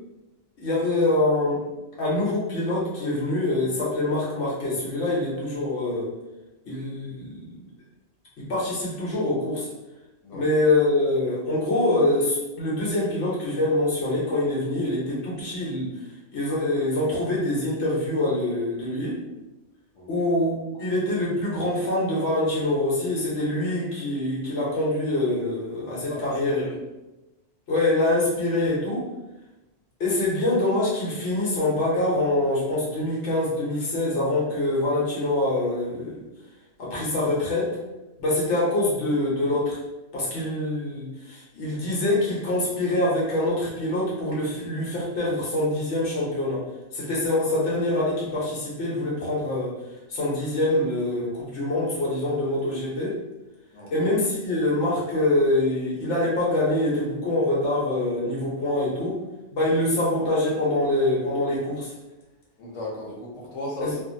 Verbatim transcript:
il y avait un, un nouveau pilote qui est venu, euh, il s'appelait Marc Marquez. Celui-là, il est toujours, euh, il, il participe toujours aux courses. Mais Ouais. euh, en gros, euh, le deuxième pilote que je viens de mentionner, quand il est venu, il était tout petit. il- ils, ont, ils ont trouvé des interviews à de, de lui Ok. où il était le plus grand fan de Valentino Rossi et c'était lui qui, qui l'a conduit euh, à cette Ah, carrière. inspiré. Ouais, il l'a inspiré et tout. Et c'est bien dommage qu'il finisse en bagarre en, je pense, deux mille quinze-deux mille seize, avant que Valentino a, a pris sa retraite. Bah, c'était à cause de, de l'autre. Parce qu'il il disait qu'il conspirait avec un autre pilote pour le f- lui faire perdre son dixième championnat. C'était sa, sa dernière année qu'il participait, il voulait prendre euh, son dixième euh, Coupe du Monde, soi-disant de MotoGP. Et Ok. même si euh, Marc, euh, il n'allait pas gagner, il était beaucoup en retard euh, niveau points et tout, bah, il le sabotageait pendant les, pendant les courses. D'accord. Du coup, pour toi, ça, Et c'est-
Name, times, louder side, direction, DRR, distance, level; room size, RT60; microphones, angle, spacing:
voice 1, 0.6-1.7 2.0-6.1 6.6-7.6 8.4-9.7 10.3-15.9 16.3-19.2 20.1-26.8 27.7-29.1 30.0-36.2 36.8-37.7 38.2-39.8 40.1-46.6 46.9-49.7 50.1-53.2 53.9-59.2 59.5-61.9 63.8-63.9, left 1 dB, 65° left, -5 dB, 1.2 m, -25 dB
voice 2, 20.0-20.3 26.1-26.7 53.7-54.1 62.6-64.0, left 1 dB, 85° left, -3 dB, 1.2 m, -36 dB
2.6 x 2.5 x 2.6 m, 1.0 s
omnidirectional pair, 1.3 m